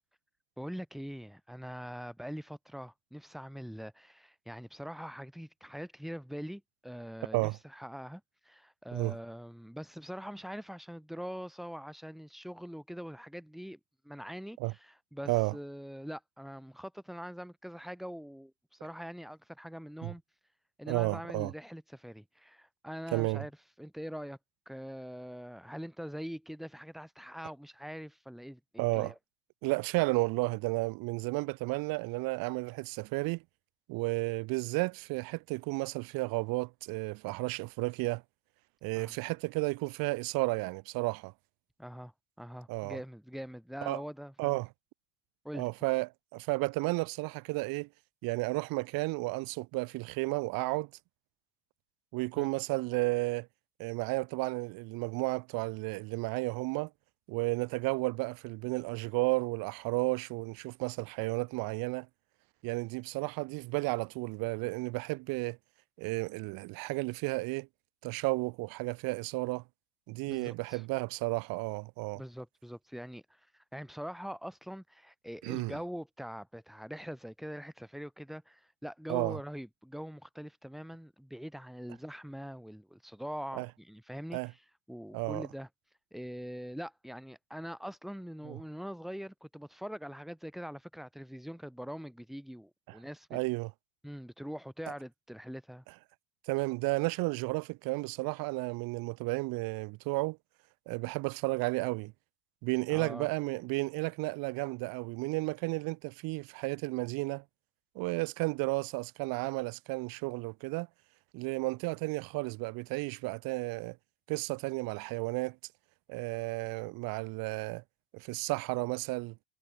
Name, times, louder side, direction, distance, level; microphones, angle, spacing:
voice 1, 0.6-13.8 14.0-20.2 20.8-23.5 23.8-24.4 24.7-29.2 39.0-39.2 41.8-42.1 42.4-44.6 45.4-45.7 52.3-52.5 70.3-70.8 72.2-84.4 84.9-85.7 86.1-93.4 94.0-95.8 102.9-103.3, equal, ahead, 5.4 m, -43 dB
voice 2, 15.3-15.6 20.0-20.1 20.9-21.5 23.1-23.4 28.8-29.1 29.6-33.4 33.9-38.2 38.8-41.3 42.7-43.0 43.8-44.0 44.4-44.7 45.5-47.9 48.2-50.9 52.1-53.5 53.8-56.9 57.3-62.1 62.6-65.6 66.0-67.7 68.0-69.6 70.1-72.2 75.4-75.8 79.1-79.4 83.5-83.7 84.3-84.5 85.1-85.5 88.5-88.6 92.9-93.0 93.3-93.7 96.4-100.4 100.9-102.1 102.6-107.4 107.9-110.9 111.3-114.0 114.3-115.6 116.1-117.8 118.1-119.4, right 25 dB, 55° right, 2.9 m, -33 dB
supercardioid pair, 105°, 41 cm